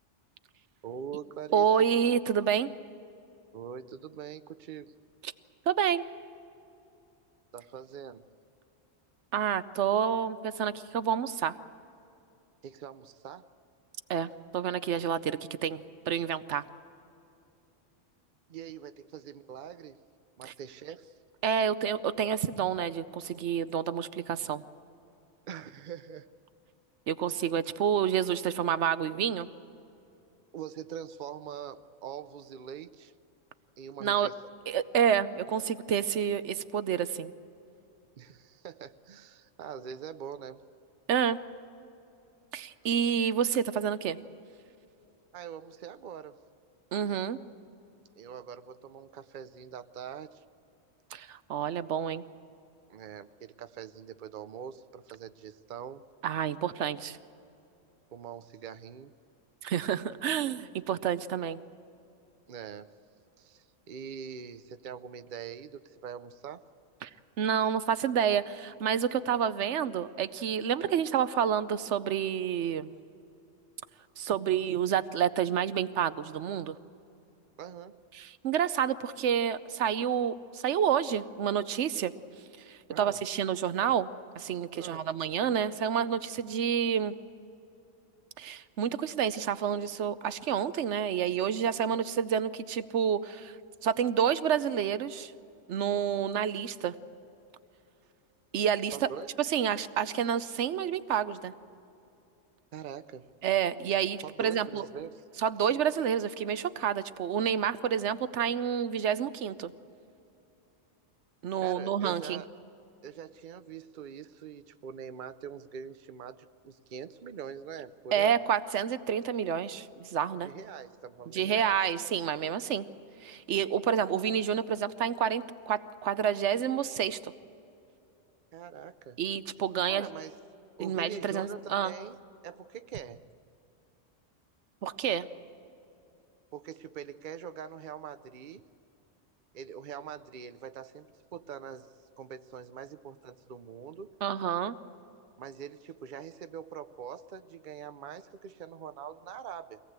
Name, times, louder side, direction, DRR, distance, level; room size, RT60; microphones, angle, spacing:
voice 1, 0.8-1.7 3.5-4.9 7.5-8.3 12.6-13.5 18.5-20.0 20.4-21.1 25.5-26.3 30.5-33.1 33.8-34.3 38.2-40.6 45.3-46.4 48.2-50.4 52.9-56.0 58.1-59.1 62.5-62.9 63.4-66.6 70.8-70.9 77.6-78.0 82.9-83.2 84.7-85.1 98.9-99.3 102.7-103.3 104.2-105.2 111.6-112.5 113.0-118.4 120.4-121.8 128.5-129.2 129.9-130.4 130.8-132.2 132.4-133.2 136.5-138.7 139.5-141.9 142.2-144.1 145.4-149.8, right 8 dB, 50° right, 11 dB, 0.8 m, -43 dB
voice 2, 1.5-2.7 5.2-5.3 5.7-6.0 9.3-11.6 14.1-16.6 20.4-20.5 21.4-24.6 27.1-29.5 34.0-34.3 34.7-37.3 41.1-41.4 42.5-44.2 46.9-47.4 51.1-52.2 56.2-57.2 59.6-61.6 67.0-67.1 67.4-72.9 74.2-76.8 78.1-82.1 82.7-84.1 84.4-87.1 88.4-93.6 93.8-95.3 95.7-96.9 98.5-99.1 99.4-101.5 103.4-104.9 105.4-109.7 111.4-112.4 118.1-120.5 121.3-122.9 123.2-127.3 129.2-130.1 130.8-131.9 134.8-135.3 144.2-144.7, right 8 dB, 85° right, 14 dB, 1.0 m, -29 dB
24.5 x 18.0 x 8.1 m, 2.8 s
omnidirectional pair, 1.2 m